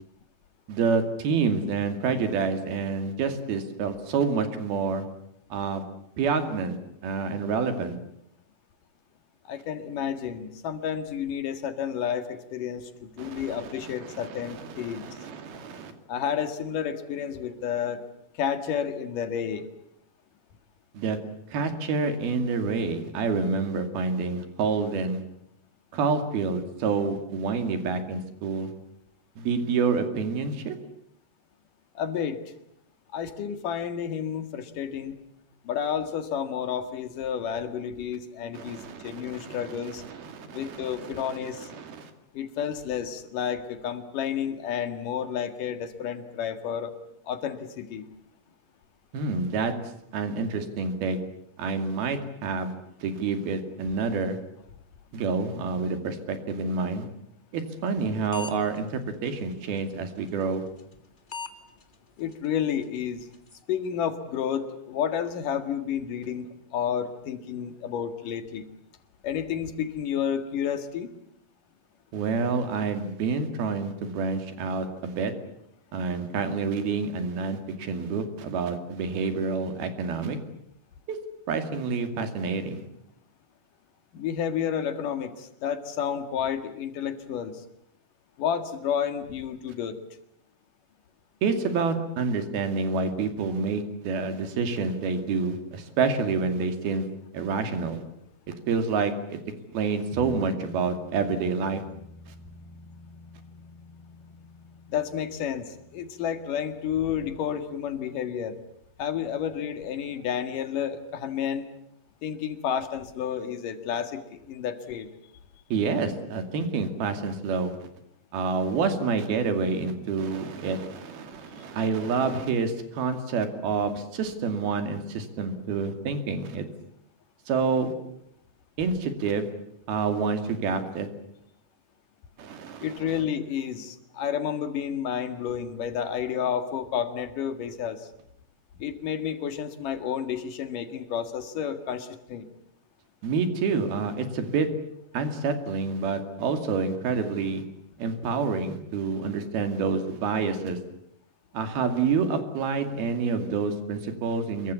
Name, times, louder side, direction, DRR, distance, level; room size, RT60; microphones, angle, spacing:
voice 1, 0.7-5.0 5.5-5.8 6.2-6.8 7.0-8.0 13.2-15.9 20.9-21.2 21.5-25.2 25.9-28.7 29.4-30.8 38.5-42.1 49.1-49.7 50.1-51.2 51.6-52.7 53.0-54.4 55.1-57.1 57.5-60.6 72.1-75.3 75.9-80.4 81.1-81.2 81.5-82.8 91.4-97.1 97.3-98.0 98.7-99.4 99.7-101.8 115.7-117.8 118.3-126.7 127.5-127.9 128.8-129.5 129.9-131.1 132.4-133.2 143.2-144.7 145.1-147.6 148.0-150.8 151.5-154.7, right 4 dB, 85° right, 8 dB, 4.4 m, -28 dB
voice 2, 9.5-15.2 16.1-18.0 18.4-19.7 31.9-32.4 33.1-35.2 35.6-40.0 40.5-41.7 42.3-46.9 47.3-48.1 62.2-63.3 63.7-68.7 69.2-71.1 84.1-87.6 88.4-90.0 104.9-108.6 109.0-111.7 112.2-115.1 132.8-138.1 138.8-142.5, left 8 dB, 65° left, 9 dB, 3.4 m, -31 dB
sound 1, 57.9-58.0 58.3-58.8 59.3-59.4 60.8-61.0 61.3-61.5 61.8-61.9 62.3-62.4 62.8-62.9 63.2-63.6, left 5 dB, 30° left, 0.9 m, -37 dB
sound 2, 100.1-109.2 109.5-109.6, left 1 dB, 10° left, 0.6 m, -48 dB
27.5 x 23.0 x 8.4 m, 0.75 s
omnidirectional pair, 4.2 m